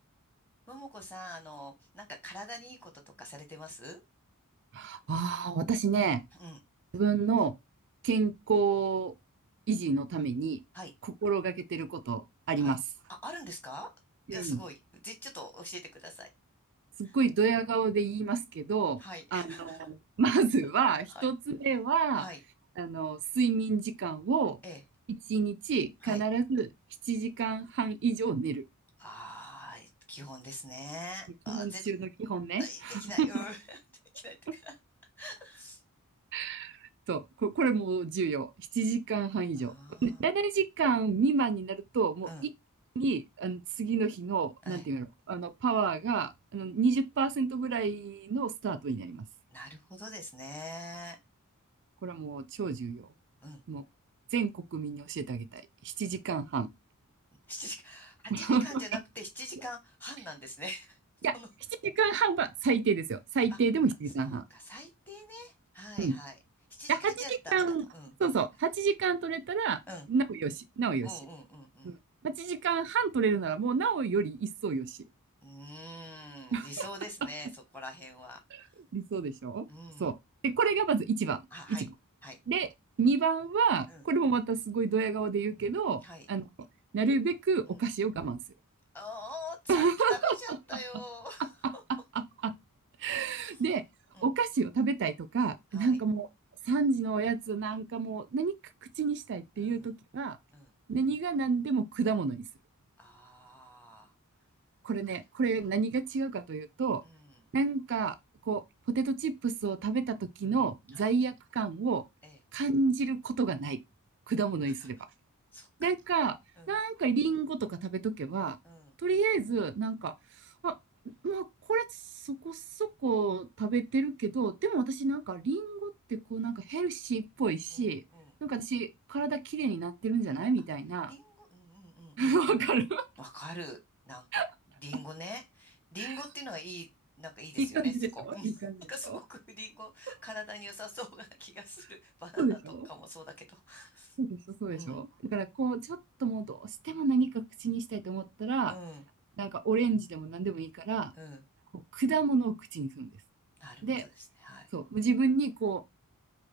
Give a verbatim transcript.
ももこさん、あの、なんか体にいいこととかされてます？ああ、私ね、うん。自分の健康維持のためにはい。心がけてることありはい。ます。あ、あるんですか？いや、すごうん。い。ぜ、ちょっと教えてください。すっごいドヤ顔で言いますけど、はい。あの、まずは、はい。一つ目は、はい。あの、睡眠時間をええ。いちにち必はい。ずななじかんはん以上寝る。あー、基本ですね。基あ、絶本中の基本ね。対できない。うん。できないってか。そう、こ、これも重要。ななじかんはん以上。あななじかん未満になると、もあ、うん。う一気に、あの、次の日の、はい。なんていうの、あの、パワーが、あの、にじゅっパーセントぐらいのスタートになります。なるほどですね。これはもう超重要。うん。もう、全国民に教えてあげたい。ななじかんはん。しちじかん、はちじかんじかんじゃなくてしちじかんはんなんですね。いや、この、ななじかんはんは最低ですよ。最あ、低でも7時間半。そうか、最低ね。はうん。いはい。7で、8時間じゃダメだと。時間、うん。そうそう、はちじかん取れたら、うん。なおよし、なおよし。うんうんうんうん。はちじかんはん取れるなら、もうなおより一層よし。うーん、理想ですね、そこら辺は。理想でしょ？うん。そう。で、これがまずいちばん。あ、はい。いちばん。はい。で、にばんは、こうん。れもまたすごいドヤ顔で言うけど、はい。あの、なるべくおうん。菓子を我慢する。あー、さっき食べちゃったよ。で、うん。お菓子を食べたいとか、なはい。んかもうさんじのおやつなんかもう何か口にしたいっていう時は、うん。うん。何が何でも果物にする。あこれね、これ何が違うかというー。うと、ん。なんかこう、ポテトチップスを食べた時のはい。罪悪感をええ。感じることがない。果物にすれば。そっか。なんか、うん。なんかリンゴとか食べとけば、うん。とりあえず、なんか、あ、まあ、これそこそこ食べてるけど、でも私なんかリンゴってこうなんかヘルシーっぽいし、うん。うん。なんか私体きれいになってるんじゃないみあ、たいな。リンゴ、うんうんうんうん。わかる？わかる。なんか、リンゴね。リンゴっていうのがいい、なんかいいでいいすよね、すごく。感じでしょ？うん、いい感じなんかすごでしょ？くリンゴ、体に良さそうな気がする。バナそうでしょ？ナとかもそうだけど。そうでしょ？そうでうん。しょ？だからこう、ちょっともうどうしても何か口にしたいと思ったら、うん。なんかオレンジでも何でもいいから、うん。こう果物を口にするんです。なるほどで、ですね。はい。そう、自分にこう、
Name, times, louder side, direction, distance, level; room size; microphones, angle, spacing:
voice 1, 0.7-2.9 3.2-4.0 6.4-6.6 10.7-10.9 12.6-12.7 13.2-13.9 14.3-16.3 17.0-17.2 19.0-19.9 20.8-21.3 22.1-22.4 24.6-24.8 26.0-26.2 29.0-31.8 32.6-34.8 35.2-35.8 39.6-40.2 42.2-42.5 44.6-44.9 49.5-51.2 53.4-53.6 57.5-61.0 61.3-61.5 63.5-63.6 64.2-66.4 66.7-68.4 69.9-70.1 71.0-72.0 75.4-78.7 79.7-80.1 81.5-81.9 82.2-82.4 83.9-84.1 86.0-86.3 87.7-87.9 88.9-91.8 93.3-93.6 94.1-94.3 95.7-96.0 99.6-99.9 100.5-100.7 103.0-104.1 105.1-105.2 105.5-105.7 107.0-107.5 110.9-111.1 112.2-112.4 114.7-114.8 115.5-115.9 116.6-116.8 118.6-119.0 127.7-128.3 131.0-132.7 133.2-133.8 134.1-134.4 134.8-136.9 137.2-138.5 138.9-142.6 142.8-144.2 144.7-145.0 148.7-149.0 151.2-151.4 153.6-154.7, left 1 dB, 10° left, 1.0 m, -45 dB
voice 2, 4.7-6.2 6.9-7.5 8.0-9.1 9.7-10.6 11.2-12.8 14.3-14.6 17.0-19.0 19.3-19.8 20.2-22.2 22.8-24.6 25.3-26.7 27.1-28.6 31.5-32.6 33.2-33.4 36.3-36.7 37.1-38.5 38.7-39.7 40.0-42.3 43.0-49.3 52.0-53.1 53.7-53.8 54.3-56.7 58.3-58.6 61.2-61.3 62.0-64.4 66.0-66.1 66.9-67.8 68.2-69.8 70.1-71.1 71.8-71.9 72.2-75.0 76.5-76.9 78.9-79.7 80.0-80.1 80.4-81.4 82.5-82.7 83.0-86.0 86.3-86.5 86.9-88.4 89.7-90.3 92.4-92.5 93.0-93.8 94.2-96.3 96.7-98.5 99.0-100.4 100.9-102.4 104.8-107.0 107.5-108.1 108.5-108.6 108.9-112.0 112.5-113.8 114.3-115.0 115.8-116.4 116.7-118.6 119.0-120.1 120.6-120.7 121.2-121.9 122.2-128.0 128.4-131.1 132.2-133.0 134.3-134.5 136.0-136.1 137.6-138.7 139.1-139.2 142.4-142.8 144.2-148.7 149.4-151.1 151.9-153.1 153.8-154.0 154.7-155.8, right 5 dB, 55° right, 0.4 m, -30 dB
4.9 x 2.4 x 4.4 m
head